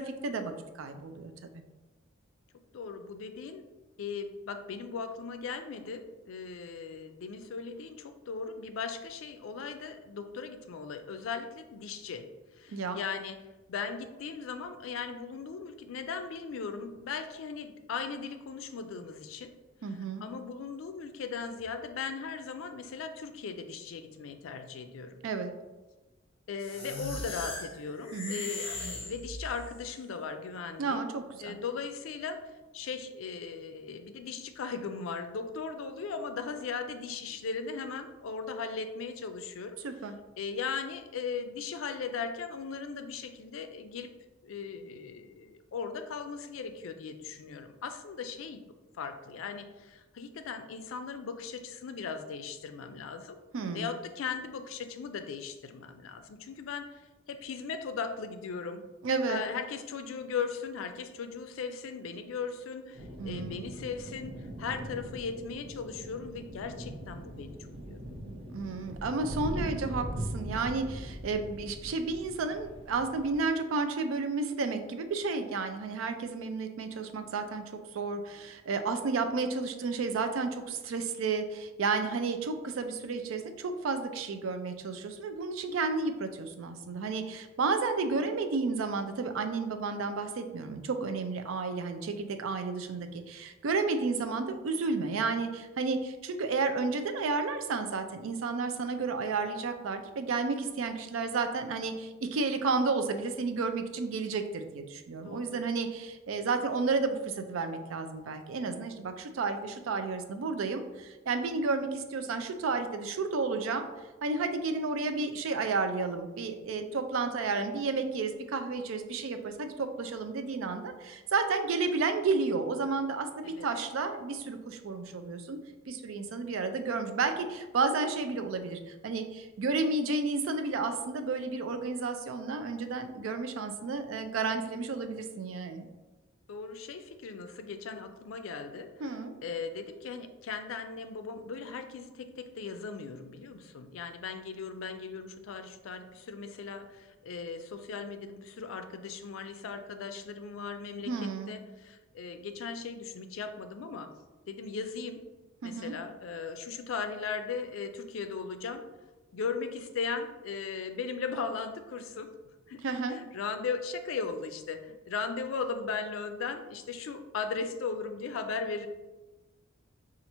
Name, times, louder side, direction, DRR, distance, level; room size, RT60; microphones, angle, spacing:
voice 1, 0.0-1.5 12.7-13.0 19.8-20.3 25.2-25.5 28.1-28.4 30.8-31.6 39.8-40.2 53.5-53.9 59.0-59.4 63.2-63.7 68.5-113.9 114.2-125.6 125.9-135.9 139.0-139.3 151.1-151.5 155.6-155.9 162.8-163.2, right 4 dB, 80° right, 8 dB, 0.4 m, -32 dB
voice 2, 2.7-3.6 4.0-12.3 12.6-13.4 13.7-19.5 20.2-25.2 26.5-31.0 31.4-32.4 32.7-39.8 40.4-44.1 44.4-48.6 49.0-53.4 53.7-57.0 57.3-58.8 59.3-67.6 67.9-68.1 69.5-69.6 88.0-88.2 105.2-105.5 123.4-123.7 136.5-138.9 139.4-154.1 154.5-155.3 155.6-158.9 159.3-162.3 162.7-162.8 163.1-168.9, left 5 dB, 75° left, 9 dB, 0.4 m, -38 dB
sound 1, 26.6-29.8, left 2 dB, 30° left, 0.7 m, -39 dB
sound 2, 62.9-73.4, right 1 dB, 30° right, 0.7 m, -41 dB
5.3 x 2.4 x 2.9 m, 1.1 s
head